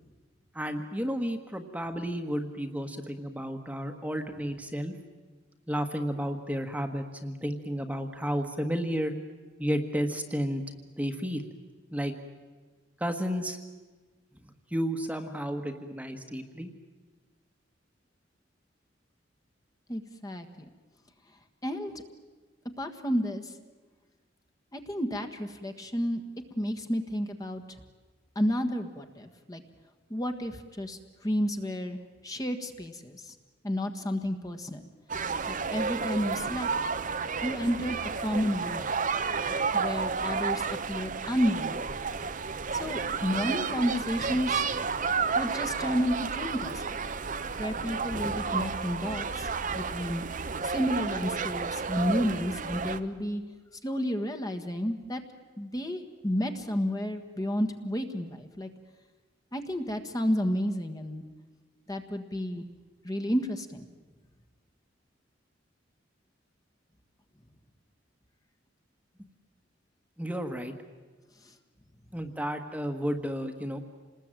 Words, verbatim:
And you know, we probably would be gossiping about our alternate self, laughing about their habits and thinking about how familiar yet distant they feel. Like cousins you somehow recognize deeply. Exactly. And apart from this, I think that reflection it makes me think about another what if. Like what if just dreams were shared spaces and not something personal? Like every time you slept, you entered a common world where others appeared unknown. So morning conversations would just turn into dream gossip, where people will be connecting dots between similar landscapes and moments, and they will be slowly realizing that they met somewhere beyond waking life. Like, I think that sounds amazing, and that would be really interesting. You're right. That uh, would, uh, you know,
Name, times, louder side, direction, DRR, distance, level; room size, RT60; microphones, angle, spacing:
voice 1, 0.5-4.9 5.7-9.1 9.6-10.6 11.0-11.5 11.9-12.1 13.0-13.6 14.7-16.7 70.2-70.7 72.1-73.8, equal, 5° right, 5 dB, 1.5 m, -32 dB
voice 2, 19.9-20.5 21.6-22.0 22.8-23.5 24.7-26.2 26.5-27.6 28.3-29.6 30.1-33.3 33.6-34.9 35.5-36.7 37.4-38.9 39.7-41.9 42.8-44.6 45.3-46.9 47.6-49.5 49.7-50.2 50.6-53.4 53.8-55.2 55.6-58.7 59.5-61.2 61.9-62.7 63.0-63.9 71.4-71.5, equal, 20° left, 6 dB, 1.6 m, -31 dB
sound 1, 35.1-53.0, right 5 dB, 45° right, 0.9 m, -31 dB
27.5 x 20.0 x 9.1 m, 1.4 s
head